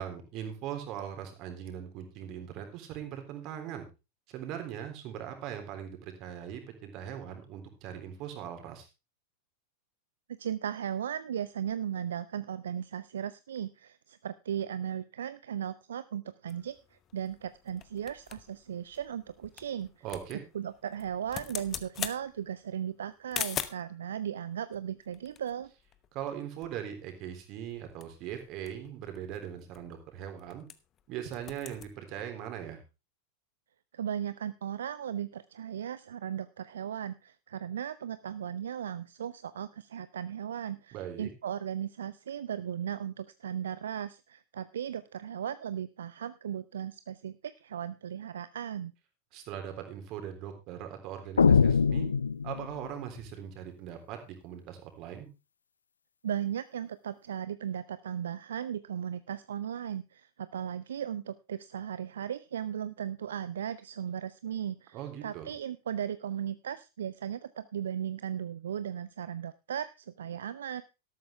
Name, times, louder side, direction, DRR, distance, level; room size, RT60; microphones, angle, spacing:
voice 1, 0.0-3.9 4.3-8.9 20.0-20.4 26.1-30.7 31.1-32.8 40.9-41.3 49.3-52.1 52.4-55.3 64.9-65.5, right 9 dB, 40° right, 6 dB, 3.6 m, -40 dB
voice 2, 10.4-20.0 20.5-25.7 33.9-48.9 56.2-70.8, right 9 dB, 65° right, 15 dB, 0.5 m, -36 dB
sound 1, 16.5-23.9 24.7-26.4 26.6-26.7 27.0-27.3 27.7-31.0 31.3-31.9, left 9 dB, 30° left, 1.0 m, -42 dB
sound 2, 51.4-53.0, left 5 dB, 70° left, 0.5 m, -23 dB
13.0 x 12.5 x 3.4 m, 0.29 s
figure-of-eight pair, 90°, 0 cm